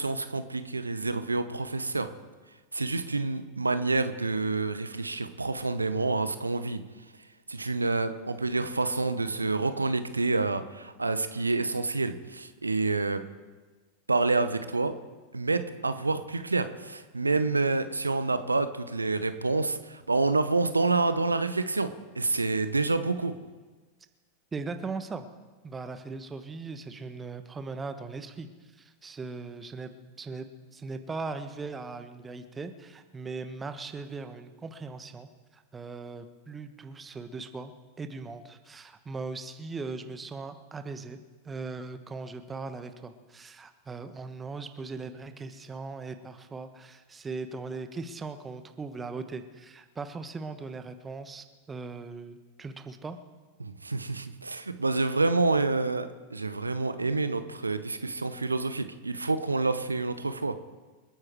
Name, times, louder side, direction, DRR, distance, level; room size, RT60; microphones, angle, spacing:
voice 1, 0.0-2.1 2.7-6.8 7.5-13.2 14.1-14.9 15.3-23.3 53.6-60.5, right 3 dB, 80° right, 11 dB, 0.8 m, -28 dB
voice 2, 24.5-25.3 25.6-29.9 30.2-41.2 41.4-53.2, right 4 dB, 15° right, 9 dB, 1.3 m, -39 dB
28.0 x 9.6 x 4.7 m, 1.3 s
figure-of-eight pair, 90°, 0 cm